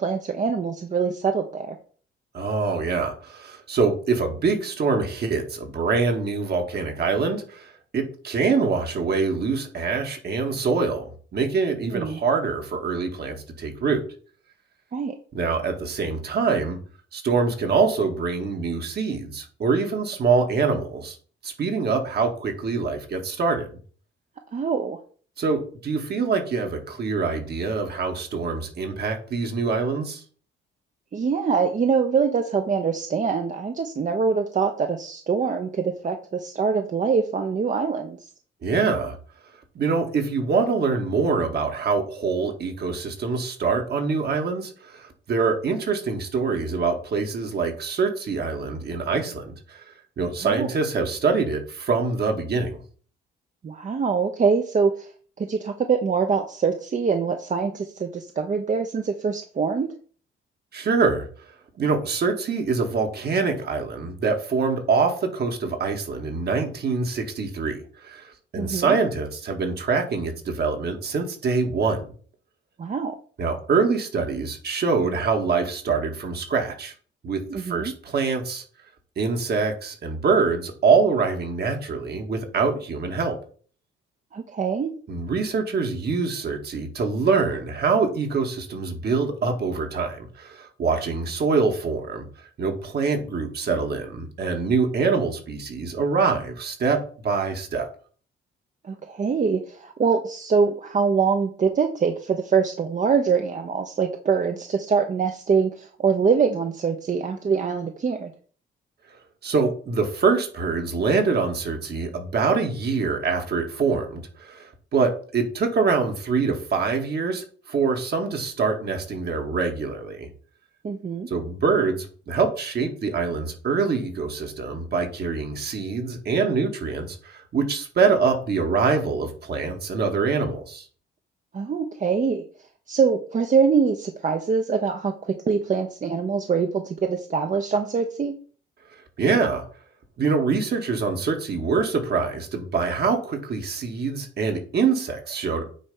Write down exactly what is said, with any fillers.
plants or animals have really settled there. Oh, yeah. So if a big storm hits a brand new volcanic island, it can wash away loose ash and soil, making it even Hmm. harder for early plants to take root. Right. Now, at the same time, storms can also bring new seeds or even small animals, speeding up how quickly life gets started. Oh. So, do you feel like you have a clear idea of how storms impact these new islands? Yeah, you know, it really does help me understand. I just never would have thought that a storm could affect the start of life on new islands. Yeah. You know, if you want to learn more about how whole ecosystems start on new islands, there are interesting stories about places like Surtsey Island in Iceland. You know, Oh, scientists have studied it from the beginning. wow. Okay. So could you talk a bit more about Surtsey and what scientists have discovered there since it first formed? Sure. You know, Surtsey is a volcanic island that formed off the coast of Iceland in nineteen sixty-three, and Mm-hmm. scientists have been tracking its development since day one. Wow. Now, early studies showed how life started from scratch, with the Mm-hmm. first plants, insects, and birds all arriving naturally without human help. Okay. Researchers use Surtsey to learn how ecosystems build up over time, watching soil form, you know, plant groups settle in, and new animal species arrive step by step. Okay. Well, so how long did it take for the first larger animals, like birds, to start nesting or living on Surtsey after the island appeared? So the first birds landed on Surtsey about a year after it formed, but it took around three to five years for some to start nesting there regularly. Mm-hmm. So birds helped shape the island's early ecosystem by carrying seeds and nutrients, which sped up the arrival of plants and other animals. Okay. So, were there any surprises about how quickly plants and animals were able to get established on Surtsey? Yeah. You know, researchers on Surtsey were surprised by how quickly seeds and insects showed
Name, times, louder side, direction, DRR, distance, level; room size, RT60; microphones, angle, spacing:
voice 1, 0.0-1.8 11.9-12.2 14.9-15.1 24.5-25.0 31.1-38.3 50.4-50.7 53.6-55.1 55.4-59.9 68.6-69.0 72.8-73.2 77.5-77.9 84.3-84.9 95.0-95.1 98.8-108.3 120.8-121.3 131.5-132.4 132.9-138.3, right 5 dB, 40° right, 5 dB, 0.9 m, -24 dB
voice 2, 2.3-14.0 15.3-16.8 17.1-21.2 21.4-23.7 25.4-30.2 38.6-39.2 39.8-52.8 60.7-61.3 61.8-72.0 73.4-76.9 77.2-78.6 79.2-83.4 85.1-92.3 92.6-97.0 97.2-97.9 109.4-120.3 121.3-130.9 139.2-139.6 140.2-145.6, right 4 dB, 55° right, 3 dB, 2.0 m, -24 dB
8.7 x 3.3 x 5.5 m, 0.43 s
cardioid pair, 90°, 20 cm